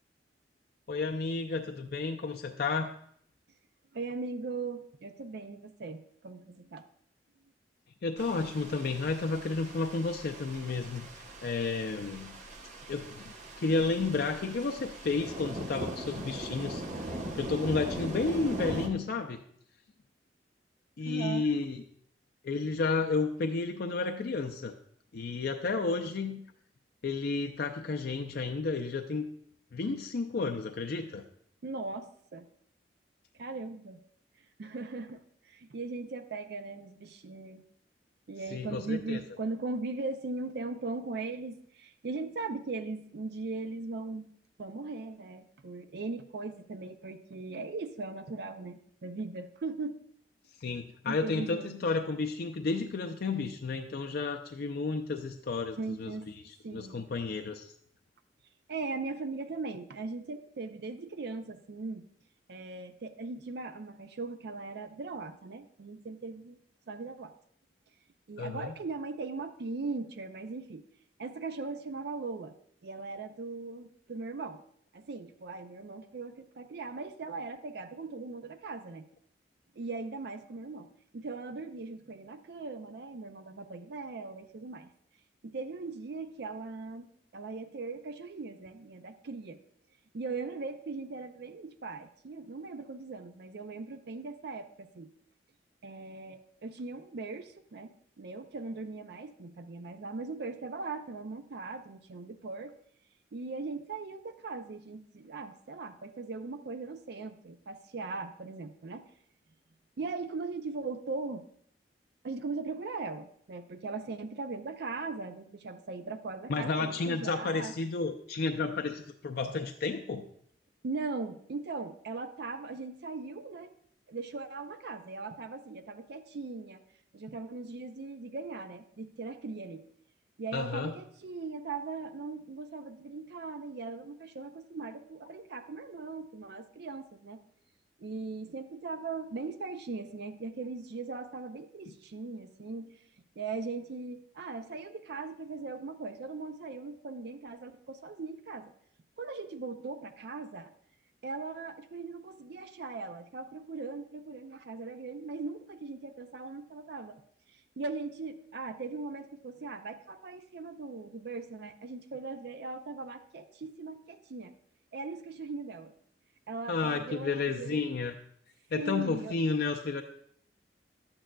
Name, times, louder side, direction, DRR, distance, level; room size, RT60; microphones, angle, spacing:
voice 1, 0.9-2.9 8.0-12.4 12.9-19.4 21.0-21.8 22.4-24.7 25.1-26.4 27.0-29.2 29.7-31.2 38.5-39.2 50.6-56.1 56.4-57.7 68.4-68.7 116.5-120.3 130.5-130.9 166.7-168.1 168.7-170.0, left 3 dB, 60° left, 4 dB, 0.5 m, -32 dB
voice 2, 3.9-6.8 21.1-21.5 31.6-32.5 33.4-34.0 34.6-37.6 38.3-44.3 44.6-50.0 51.1-51.8 55.8-56.3 56.6-57.0 58.7-62.0 62.5-66.6 66.9-67.3 68.3-70.8 71.2-72.5 72.8-74.6 74.9-79.0 79.8-80.9 81.1-84.9 85.4-89.6 90.1-95.1 95.8-102.7 103.3-109.0 110.0-111.4 112.2-117.7 120.8-123.7 124.1-126.8 127.1-129.8 130.4-137.4 138.0-143.0 143.4-148.7 149.2-150.7 151.2-157.2 157.5-164.5 164.9-165.9 166.5-167.8 168.8-169.3, right 3 dB, 65° right, 9 dB, 0.5 m, -39 dB
sound 1, 8.2-18.9, right 1 dB, 40° right, 0.9 m, -40 dB
11.0 x 8.7 x 2.3 m, 0.65 s
head